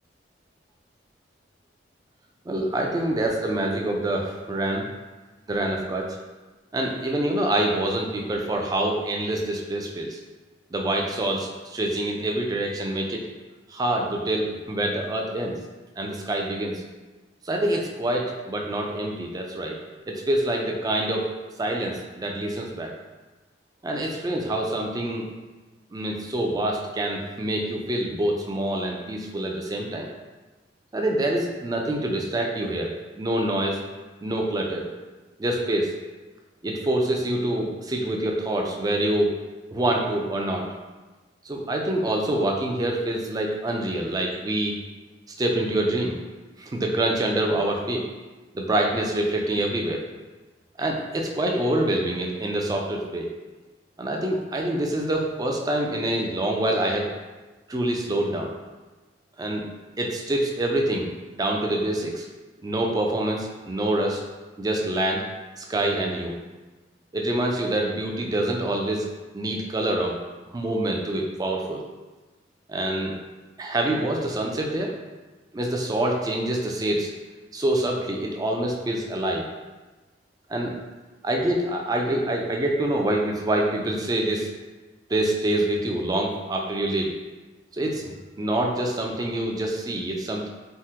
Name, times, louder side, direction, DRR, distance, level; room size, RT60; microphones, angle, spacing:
voice 1, 2.5-4.9 5.5-6.2 6.7-10.2 10.7-13.2 13.7-15.5 16.0-16.8 17.4-19.8 20.1-21.3 21.6-22.9 23.8-25.3 25.9-30.1 30.9-33.8 34.2-34.9 35.4-35.9 36.6-39.4 39.7-40.6 41.5-44.8 45.4-46.2 46.6-48.0 48.5-50.0 50.8-53.3 54.0-57.1 57.7-58.5 59.4-59.7 60.0-62.3 62.6-64.2 64.6-65.2 65.6-66.4 67.1-69.1 69.3-70.2 70.5-71.8 72.7-73.1 73.6-74.9 75.5-77.1 77.5-79.5 80.5-80.7 81.2-84.5 85.1-87.1 87.7-90.5, right 1 dB, 20° right, 0 dB, 0.3 m, -26 dB
3.5 x 2.1 x 2.8 m, 1.2 s
head